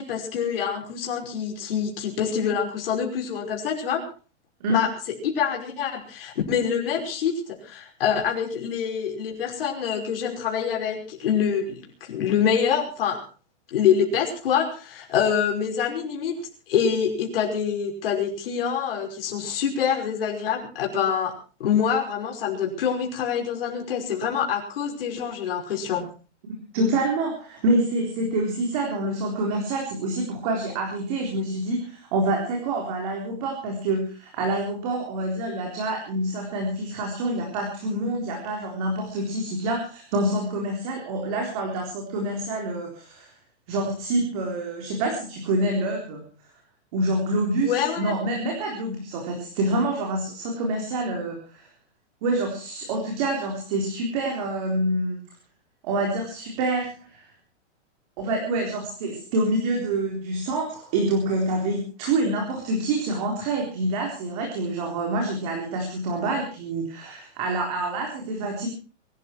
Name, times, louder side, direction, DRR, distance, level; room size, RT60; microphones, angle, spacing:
voice 1, 0.0-4.0 4.7-13.2 13.7-16.4 16.7-21.3 21.6-26.1 47.6-48.1, left 7 dB, 50° left, 1 dB, 5.4 m, -25 dB
voice 2, 26.4-43.3 43.7-46.2 46.9-51.7 52.2-55.2 55.8-57.3 58.2-68.7, right 2 dB, 30° right, 0 dB, 4.0 m, -27 dB
22.5 x 13.0 x 4.6 m, 0.37 s
hypercardioid pair, 175°, 36 cm